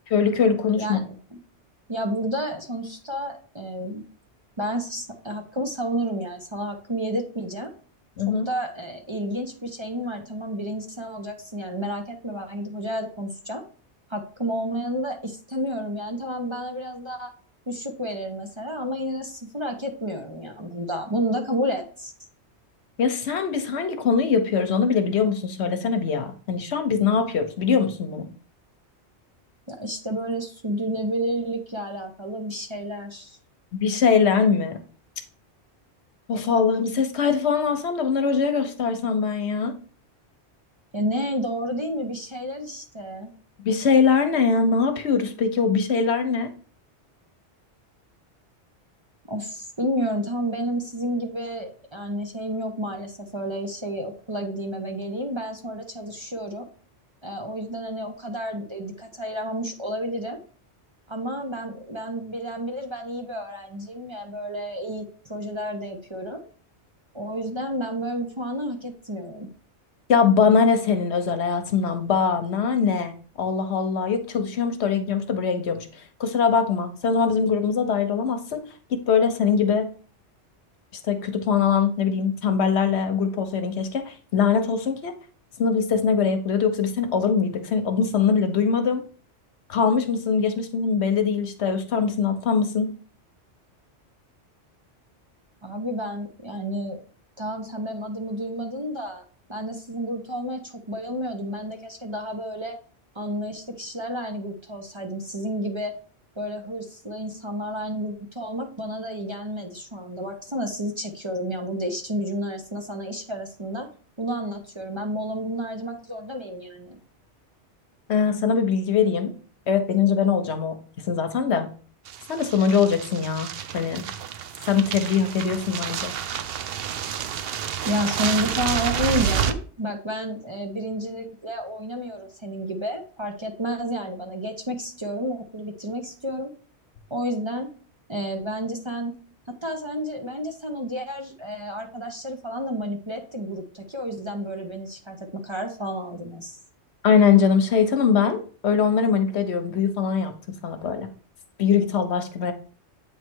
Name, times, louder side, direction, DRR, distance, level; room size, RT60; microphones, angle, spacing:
voice 1, 0.1-1.0 8.2-8.5 23.0-28.3 33.7-34.8 36.3-39.7 43.6-46.5 70.1-78.6 78.9-79.9 81.0-85.1 85.6-89.0 89.7-92.9 118.1-119.3 119.7-120.7 121.0-121.7 122.3-124.1 124.7-126.1 147.0-151.1 151.6-152.5, left 6 dB, 75° left, 8 dB, 1.1 m, -22 dB
voice 2, 1.9-4.0 4.6-7.7 8.5-13.6 14.1-17.3 17.7-22.1 29.7-33.4 40.9-43.3 49.3-56.7 57.2-60.4 61.1-66.4 67.1-69.5 95.6-97.0 97.4-99.2 99.5-102.8 103.2-105.9 106.4-113.9 114.2-117.0 127.9-136.5 137.1-137.7 138.1-139.1 139.6-146.6, equal, 30° right, 3 dB, 0.7 m, -30 dB
sound 1, 122.1-129.5, right 8 dB, 65° right, 0.7 m, -29 dB
8.4 x 3.2 x 4.5 m, 0.41 s
omnidirectional pair, 1.2 m